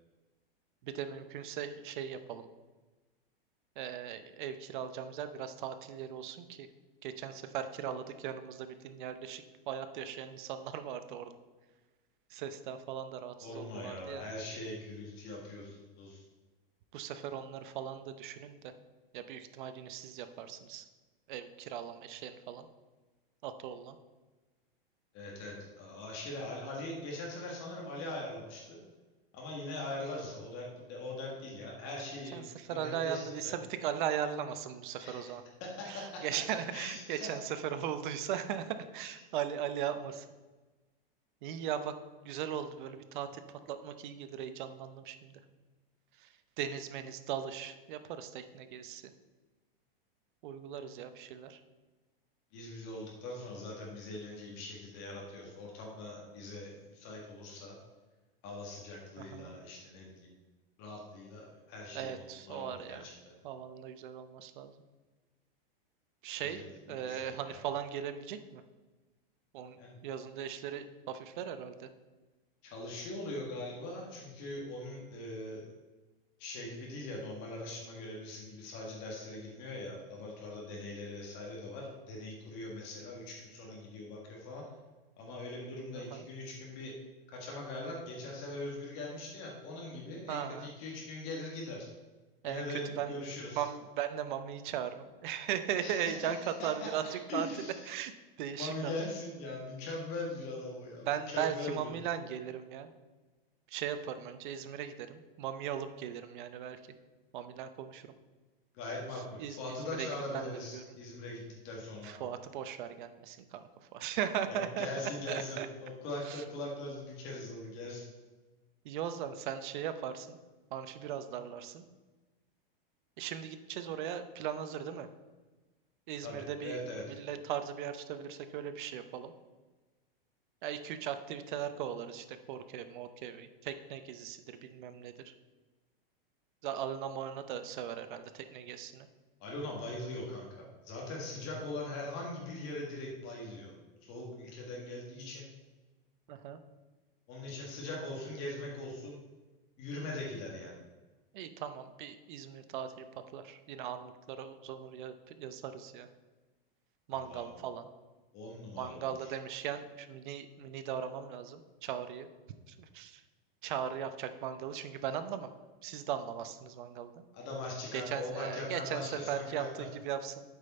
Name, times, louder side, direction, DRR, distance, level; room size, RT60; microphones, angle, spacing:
voice 1, 0.8-2.5 3.8-6.7 7.0-11.3 12.3-14.2 16.9-18.6 19.1-20.8 21.3-22.7 23.4-24.0 32.3-35.4 35.9-40.2 41.4-41.9 42.2-43.4 43.7-45.3 46.6-49.0 50.4-51.6 59.2-59.5 61.9-63.1 63.4-64.7 66.2-66.6 66.9-68.6 69.5-69.8 70.0-71.9 86.1-86.2 90.3-90.7 92.4-92.6 93.0-93.1 93.6-96.4 96.6-97.5 97.9-98.1 98.4-98.9 101.1-102.9 103.7-106.8 107.3-108.0 109.4-109.6 110.0-110.1 110.3-110.8 112.0-114.9 115.3-115.7 116.3-116.4 118.8-120.4 120.7-121.8 123.2-125.1 126.1-126.8 127.1-129.3 130.6-135.1 136.6-139.1 146.3-146.6 151.3-153.0 153.3-156.1 157.1-157.9 158.7-162.3 162.9-163.2 163.6-165.5 165.8-167.2 167.9-170.4, right 9 dB, 55° right, 10 dB, 0.8 m, -38 dB
voice 2, 13.4-16.2 25.1-28.8 29.3-33.6 35.0-35.3 35.6-36.2 36.7-37.4 52.5-57.8 58.4-60.3 60.8-63.3 66.4-66.6 67.0-67.6 69.8-70.0 72.6-75.6 76.4-84.6 85.2-86.9 87.3-91.9 92.4-93.7 95.8-98.0 98.6-102.0 108.7-112.2 114.5-118.1 126.2-127.2 139.4-143.7 144.0-145.5 147.3-149.2 149.8-150.8 157.1-157.5 158.3-159.3 167.3-169.9, left 2 dB, 40° left, -2 dB, 1.7 m, -41 dB
8.1 x 5.3 x 4.3 m, 1.2 s
hypercardioid pair, 140°, 29 cm